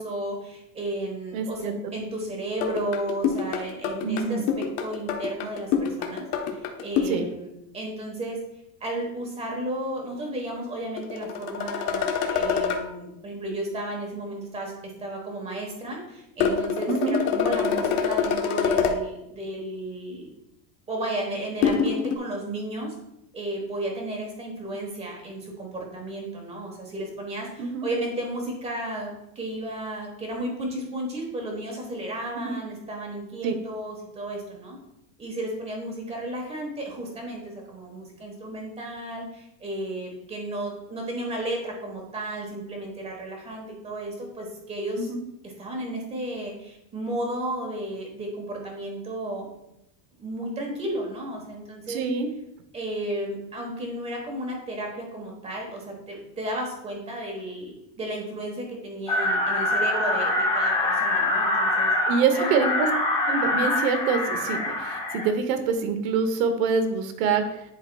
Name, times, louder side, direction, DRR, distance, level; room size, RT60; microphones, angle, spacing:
voice 1, 0.0-7.5 7.7-8.4 8.8-20.3 20.9-22.9 23.3-29.1 29.3-34.8 35.2-45.1 45.6-49.5 50.2-52.0 52.7-61.9 62.3-62.6, right 1 dB, 10° right, 1 dB, 1.2 m, -33 dB
voice 2, 1.3-1.9 4.0-4.4 7.1-7.3 16.9-17.2 27.6-27.9 32.3-32.6 33.4-33.5 45.0-45.2 51.9-52.3 62.1-62.9 63.3-67.4, right 5 dB, 55° right, 8 dB, 1.0 m, -25 dB
sound 1, 2.6-7.2 11.0-12.8 16.4-19.0 21.6-22.1, left 7 dB, 65° left, 1.1 m, -25 dB
sound 2, 59.1-65.3, left 2 dB, 10° left, 0.6 m, -24 dB
10.5 x 4.7 x 2.3 m, 0.85 s
supercardioid pair, 170°, 50 cm